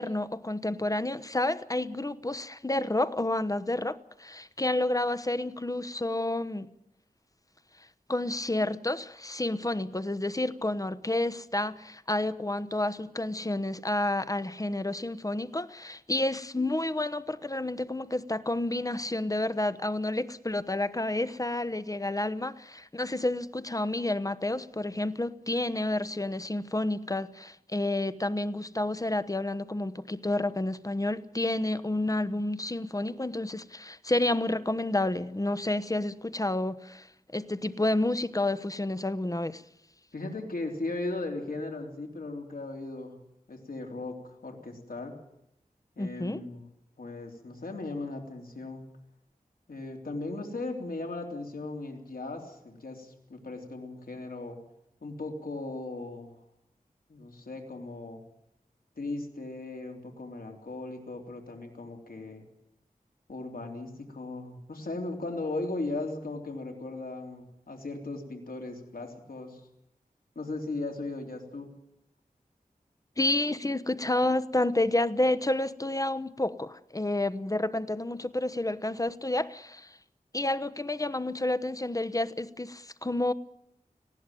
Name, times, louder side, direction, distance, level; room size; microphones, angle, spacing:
voice 1, 0.0-6.7 8.1-37.1 37.3-39.6 46.0-46.4 73.2-80.0 80.3-83.3, left 2 dB, 25° left, 1.0 m, -30 dB
voice 2, 40.1-43.1 43.5-45.1 46.0-46.7 47.0-48.8 49.7-54.6 55.0-56.4 57.1-58.2 59.0-62.4 63.3-69.6 70.3-71.7, left 2 dB, 85° left, 3.3 m, -37 dB
19.0 x 16.0 x 9.2 m
wide cardioid pair, 65°, 15 cm